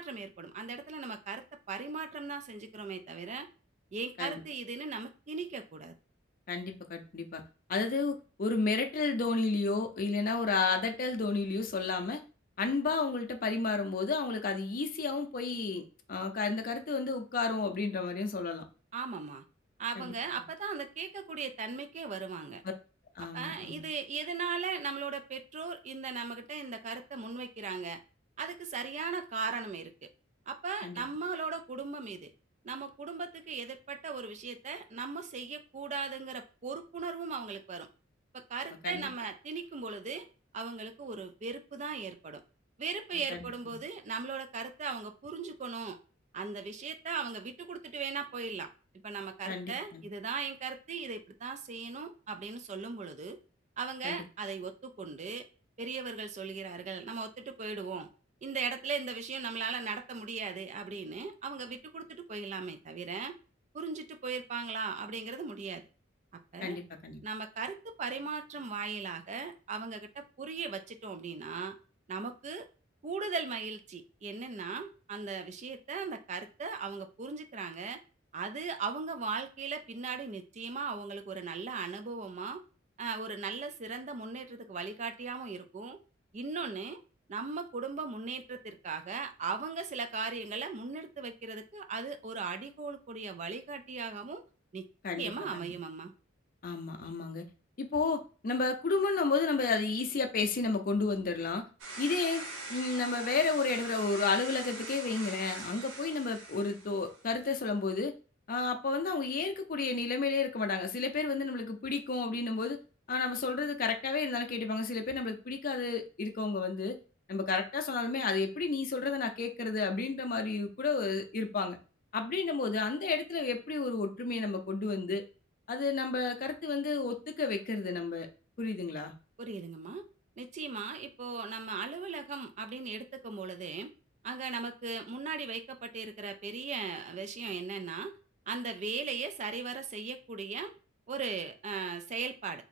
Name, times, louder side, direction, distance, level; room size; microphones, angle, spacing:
voice 1, 0.0-3.5 3.9-5.9 18.9-19.4 19.8-22.6 23.3-28.0 28.4-30.1 30.5-32.3 32.6-37.9 38.3-40.3 40.5-42.4 42.8-46.0 46.3-48.7 49.0-53.4 53.8-55.5 55.8-58.1 58.4-63.4 63.7-65.8 66.5-66.8 67.2-71.8 72.1-72.7 73.0-78.0 78.3-82.6 83.0-86.0 86.3-87.0 87.3-94.4 94.7-94.8 95.2-96.1 129.4-130.1 130.4-133.9 134.2-138.1 138.5-140.7 141.1-142.6, right 5 dB, 40° right, 0.4 m, -38 dB
voice 2, 6.5-7.4 7.7-12.2 12.6-18.6 20.0-20.1 23.2-23.9 30.8-31.0 38.8-39.1 43.3-43.8 49.5-50.0 54.0-54.3 66.6-67.2 95.0-95.7 96.6-97.5 97.8-101.6 102.0-102.4 102.7-108.1 108.5-112.8 113.1-117.0 117.3-121.8 122.1-125.2 125.7-128.3 128.6-129.1, left 4 dB, 50° left, 0.6 m, -32 dB
sound 1, 101.8-107.3, right 3 dB, 85° right, 0.8 m, -43 dB
2.8 x 2.5 x 4.3 m
head